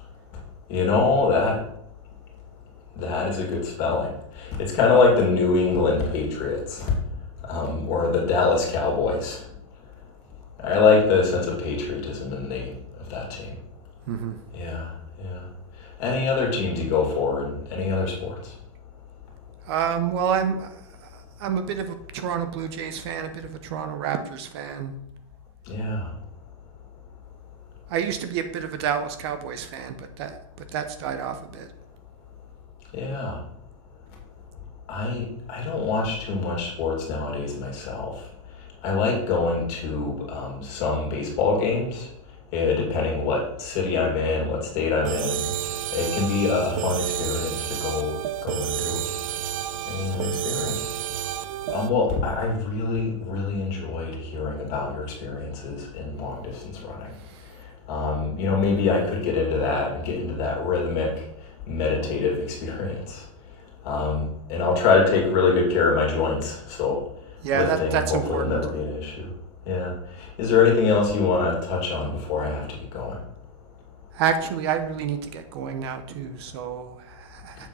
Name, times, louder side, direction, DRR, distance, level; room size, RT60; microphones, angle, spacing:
voice 1, 0.7-1.6 2.9-6.9 7.4-9.5 10.6-12.7 13.1-13.6 14.5-14.9 15.2-15.5 15.8-18.5 25.7-26.1 32.9-33.4 34.9-38.2 38.8-42.1 42.5-45.4 45.9-48.1 48.4-49.0 49.9-50.9 51.7-57.1 57.9-63.2 63.8-67.0 67.5-69.3 69.7-72.7 72.9-73.2, left 4 dB, 40° left, -1 dB, 2.5 m, -25 dB
voice 2, 14.1-14.4 19.6-24.9 27.9-31.7 57.2-57.5 67.4-68.7 74.1-77.7, right 7 dB, 50° right, 9 dB, 0.8 m, -29 dB
sound 1, 45.0-51.9, right 11 dB, 75° right, 0.4 m, -30 dB
7.3 x 3.6 x 5.5 m, 0.74 s
supercardioid pair, 150°, 17 cm